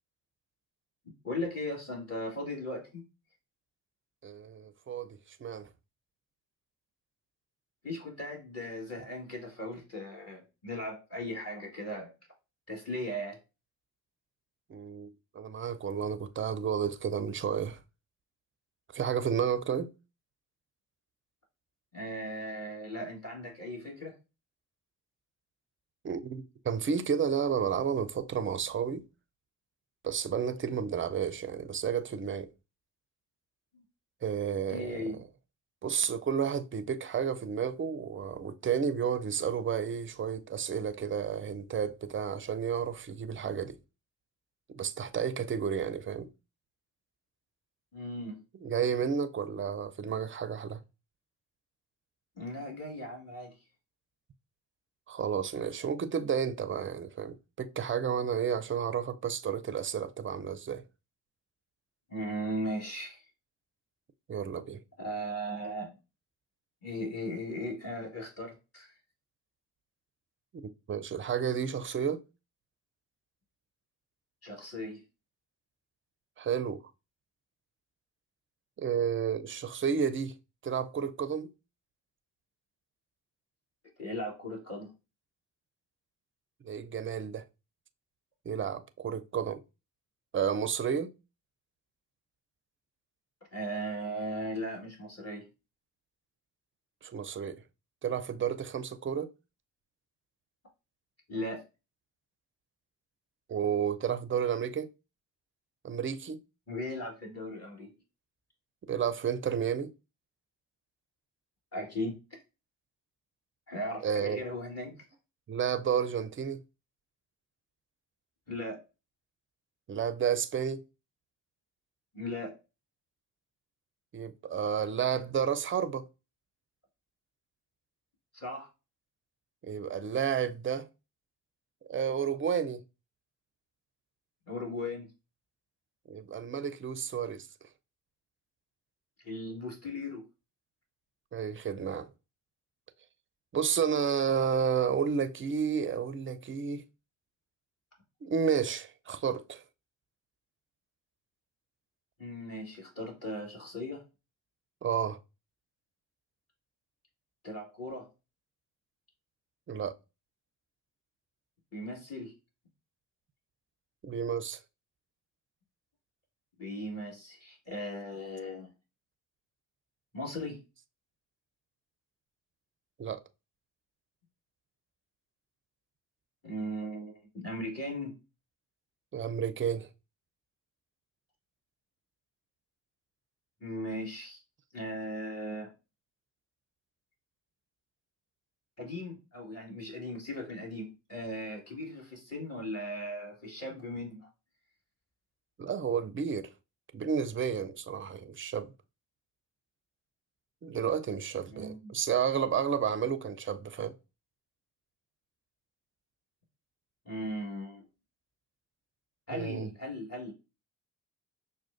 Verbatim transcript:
بقول لك ايه اصلا انت فاضي دلوقتي؟ آه، فاضي اشمعنى. فيش، كنت قاعد زهقان كده فقلت آه، نلعب اي حاجه كده، تسليه يعني. مم، انا معاك والله، انا كنت قاعد جاضد كده من شويه. في حاجه في دماغك طيب؟ آه لا، انت عندك اي فكره؟ مم، كان في كده لعبه بلعبها من فتره مع اصحابي، بس بقالنا كتير ما بنلعبهاش يعني، بس هي جت في دماغي. ايه هي؟ آه، بص، كل واحد بيبيك حاجه في دماغه و- والتاني بيقعد يساله بقى ايه شويه اسئله كده، هنتات بتاع عشان يعرف يجيب الحاجه دي، بس تحت اي كاتيجوري يعني، فاهم؟ امم جاي منك ولا في دماغك حاجه احلى؟ لا، جاي يا عم عادي. خلاص ماشي، ممكن تبدأ انت بقى يعني، فاهم؟ بك حاجة وانا ايه عشان اعرفك بس طريقة الأسئلة بتبقى عاملة ازاي. مم، ماشي. يلا بينا. آه ايه ايه ايه, إيه؟ آه اخترت. ماشي، الحاجة دي شخصية؟ شخصيه. حلو. اه، الشخصية دي تلعب كرة قدم؟ بتلعب كره قدم. ده ايه الجمال ده؟ يلعب كرة قدم. اه، مصرية؟ آه لا، مش مصريه. مش مصرية. تلعب في الدوري الخمسة الكبرى؟ لا. وتلعب في الدوري الأمريكي؟ أمريكي؟ بيلعب في الدوري الامريكي. بيلعب في انتر ميامي؟ اكيد. هنعرف حاجه اه، غيره هناك؟ اللاعب ده أرجنتيني؟ لا. اللاعب ده أسباني؟ لا. يبقى اللاعب ده رأس حربة؟ صح. يبقى اللاعب ده آه، أوروجواني؟ أوروجواي. يبقى الملك لويس سواريز. البوستيليرو. أي خدمة. بص أنا أقول لك إيه أقول لك إيه ماشي، اخترت. ماشي، اخترت شخصية. آه. تلعب كورة. لا. بيمثل. بيمثل. بيمثل. آه مصري. لا. مم، أمريكاني. أمريكاني. ماشي. آه قديم أو يعني مش قديم، سيبك من قديم، آه كبير في السن ولا في الشاب منه؟ لا، هو كبير. كبير نسبيا بصراحة يعني، مش شاب. دلوقتي مش شاب يعني، مم، بس أغلب أغلب أعماله كان شاب، فاهم؟ مم. هل مم. هل هل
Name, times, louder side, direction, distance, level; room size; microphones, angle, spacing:
voice 1, 1.2-3.0 7.8-12.1 12.7-13.4 21.9-24.1 34.7-35.2 47.9-48.4 52.4-53.6 62.1-63.3 65.0-65.9 66.8-68.9 74.4-75.0 84.0-84.9 93.5-95.5 101.3-101.6 106.7-107.9 111.7-112.4 113.7-115.0 118.5-118.8 122.1-122.6 128.3-128.7 134.5-135.1 139.2-140.3 152.2-154.0 157.4-158.1 161.7-162.3 166.6-168.7 170.1-170.6 176.4-178.2 183.6-184.4 184.7-185.7 188.8-194.3 201.5-201.9 207.1-207.9 209.3-210.3, left 1 dB, 35° left, 1.8 m, -38 dB
voice 2, 4.2-5.7 14.7-15.1 15.3-17.8 18.9-19.9 26.0-29.0 30.0-32.5 34.2-35.1 35.8-43.8 44.8-46.3 48.6-50.8 55.1-60.8 64.3-64.8 70.9-72.2 76.4-76.8 78.8-80.4 80.6-81.5 86.6-87.4 88.5-89.6 90.3-91.1 97.0-97.6 98.0-99.3 103.5-104.9 105.8-106.4 108.9-109.9 114.0-114.4 115.5-116.6 119.9-120.8 124.1-126.1 129.6-130.9 131.9-132.8 136.1-137.5 141.3-142.1 143.5-146.8 148.2-149.6 154.8-155.2 159.7-160.0 164.0-164.6 173.0-173.2 179.1-179.9 195.6-196.5 196.9-198.7 200.6-203.9 209.3-209.7, right 7 dB, 30° right, 0.5 m, -31 dB
6.0 x 2.2 x 2.5 m
hypercardioid pair, 45°, 44 cm